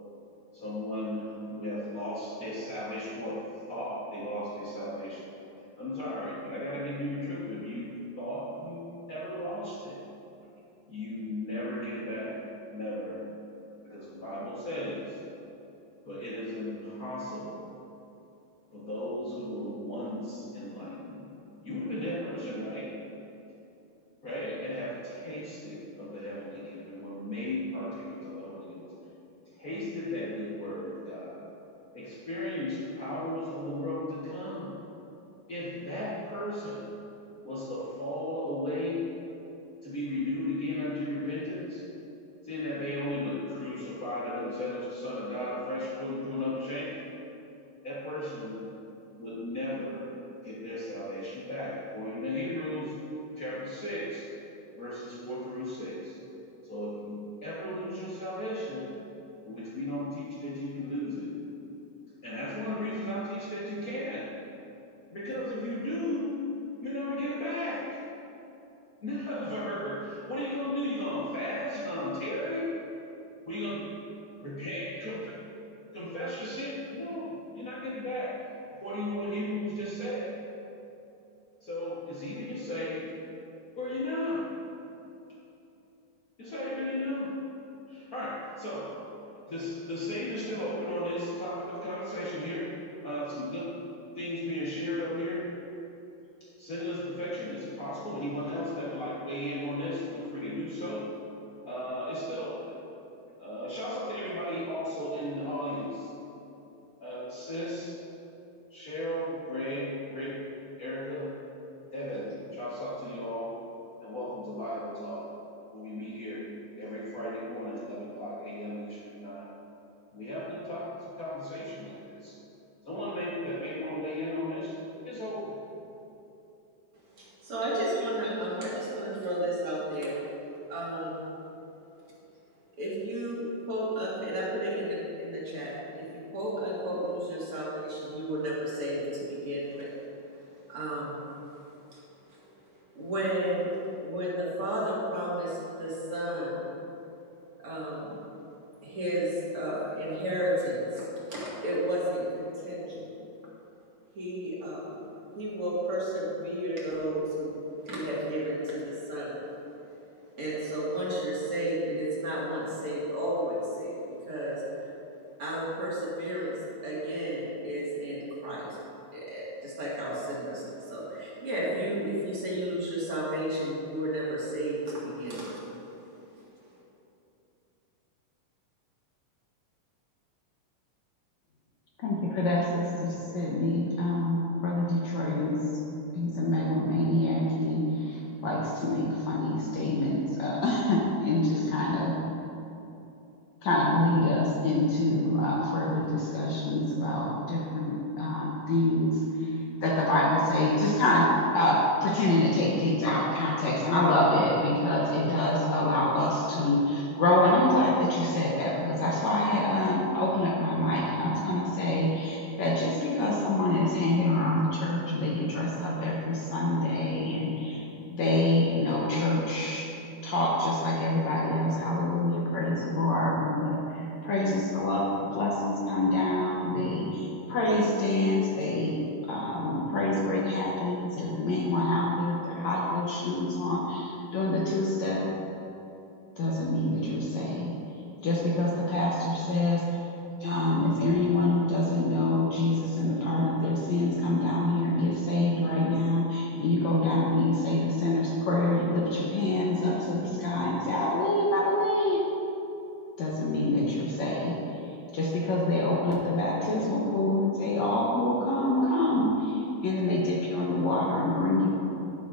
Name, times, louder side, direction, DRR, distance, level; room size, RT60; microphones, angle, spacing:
voice 1, 0.5-5.3 5.8-10.0 10.9-12.4 12.7-13.2 13.8-15.2 16.0-17.7 18.7-21.4 21.6-23.0 24.2-28.9 29.5-31.4 31.9-34.8 35.5-36.9 37.4-39.0 39.8-41.8 42.4-47.1 47.8-48.7 49.2-50.1 50.4-53.0 53.4-54.3 54.8-56.2 56.6-58.9 59.4-61.3 62.2-64.3 65.1-66.4 66.8-68.0 69.0-72.7 73.4-73.9 74.4-75.4 75.9-78.4 78.8-80.3 81.6-83.1 83.7-84.5 84.8-84.9 86.4-87.4 87.9-89.1 89.5-93.7 94.1-95.5 96.4-101.2 101.6-102.8 103.4-106.1 107.0-108.0 108.7-110.4 110.8-111.3 111.9-113.6 114.0-115.3 115.7-116.5 116.8-119.5 120.1-122.4 122.8-124.8 125.0-125.6 127.6-127.7, left 1 dB, 85° left, -8 dB, 0.7 m, -35 dB
voice 2, 127.2-130.2 130.7-131.3 132.8-139.9 140.4-141.2 141.9-142.0 142.9-146.6 147.6-148.2 148.8-153.1 154.2-155.0 155.3-159.4 160.4-164.0 164.3-164.9 165.4-168.8 169.1-176.1 176.4-176.7, equal, 45° right, -7 dB, 2.5 m, -32 dB
voice 3, 182.0-185.6 186.1-192.1 193.6-199.1 199.4-199.5 199.8-201.3 201.5-217.8 218.1-219.8 220.2-225.1 225.3-228.9 229.2-235.2 236.4-237.7 238.2-239.8 240.4-252.2 253.2-254.6 255.1-261.8, left 1 dB, 65° left, -3 dB, 2.0 m, -26 dB
11.5 x 11.0 x 2.6 m, 2.8 s
omnidirectional pair, 4.0 m